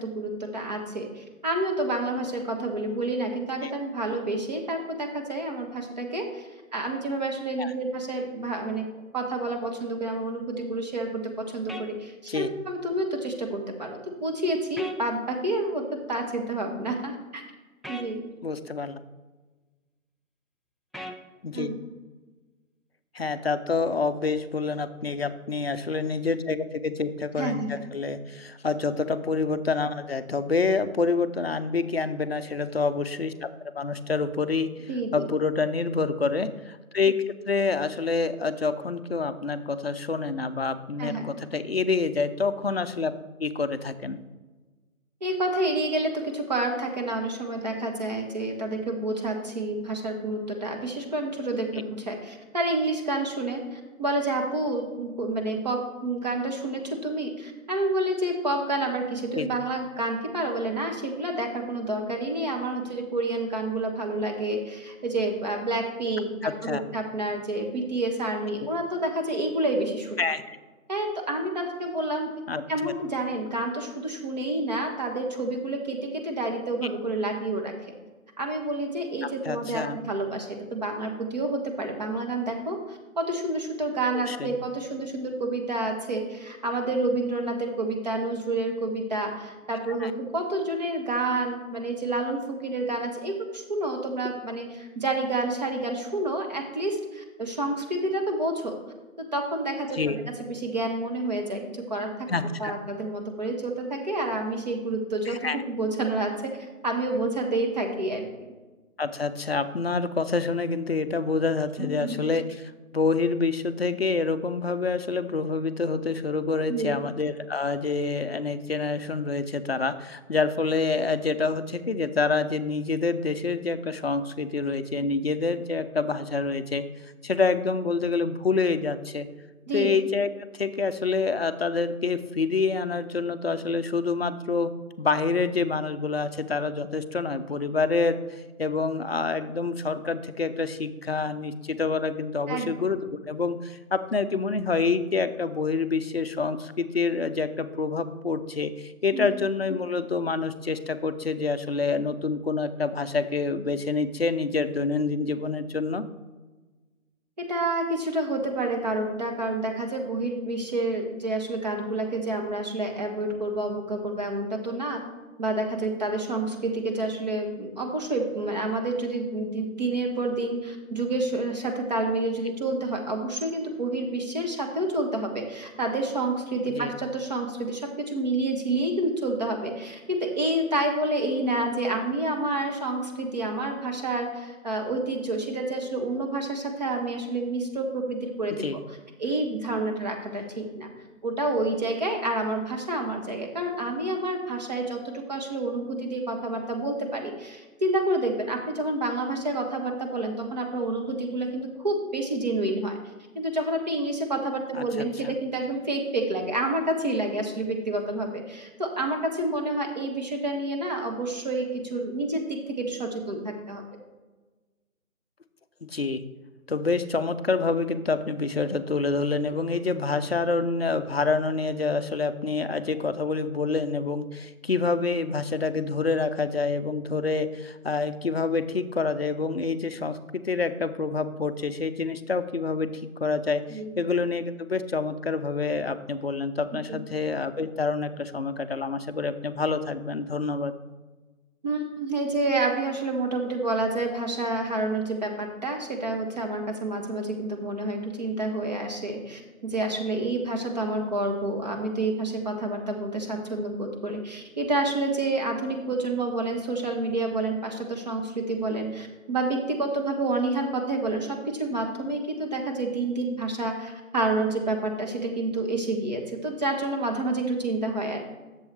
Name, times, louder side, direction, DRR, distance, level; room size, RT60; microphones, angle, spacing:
voice 1, 0.0-8.8 9.1-17.4 17.9-18.2 21.5-21.7 27.4-27.7 34.9-35.1 41.0-41.2 45.2-70.2 70.9-72.3 72.7-77.7 78.4-98.7 99.2-100.2 100.5-102.1 102.6-108.3 111.8-112.2 116.7-116.9 129.7-129.9 142.5-142.7 149.1-149.3 157.4-165.0 165.4-188.6 189.2-190.9 191.2-203.0 203.3-213.8 233.7-233.9 236.9-237.0 241.6-268.2, right 2 dB, 30° right, 2 dB, 1.1 m, -29 dB
sound 1, 11.7-11.9 14.8-15.0 17.8-18.1 20.9-21.2, left 1 dB, ahead, 0.3 m, -37 dB
voice 2, 18.4-19.0 21.4-21.7 23.1-33.5 33.8-37.1 37.5-43.1 43.4-44.2 51.7-51.8 59.3-59.5 66.4-66.8 70.2-70.6 72.5-72.9 79.4-80.0 84.1-84.5 90.0-90.1 99.9-100.2 102.3-102.7 105.3-105.6 109.0-126.9 127.2-129.3 129.7-156.0 176.7-176.9 188.5-188.8 204.7-205.3 215.8-216.2 216.7-232.9 233.2-240.7, left 4 dB, 50° left, 11 dB, 0.5 m, -27 dB
10.5 x 7.3 x 3.3 m, 1.3 s
figure-of-eight pair, 150°, 41 cm